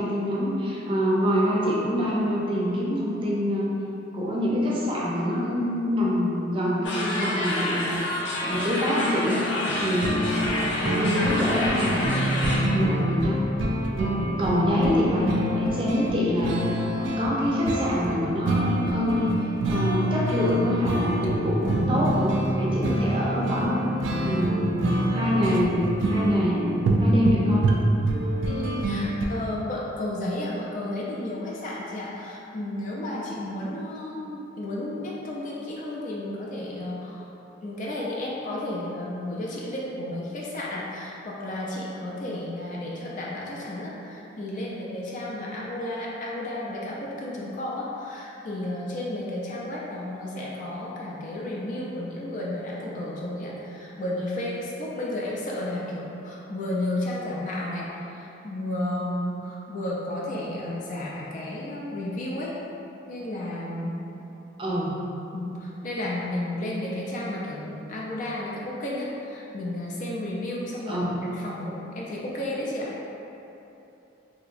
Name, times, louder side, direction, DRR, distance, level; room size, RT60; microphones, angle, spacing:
voice 1, 0.0-3.7 4.1-8.0 8.4-9.4 9.8-10.4 10.7-12.1 12.7-13.5 14.0-15.3 15.6-16.6 17.0-19.3 19.6-23.9 24.2-27.7 64.6-65.0 70.9-71.2, equal, 30° right, -5 dB, 0.5 m, -26 dB
sound 1, 6.8-12.6, left 1 dB, 80° left, 0.6 m, -29 dB
sound 2, 9.7-29.2, right 1 dB, 85° right, 0.3 m, -26 dB
voice 2, 28.4-37.2 37.6-62.6 63.1-64.1 65.3-72.9, left 1 dB, 45° left, -5 dB, 0.4 m, -32 dB
3.0 x 2.7 x 2.5 m, 3.0 s
head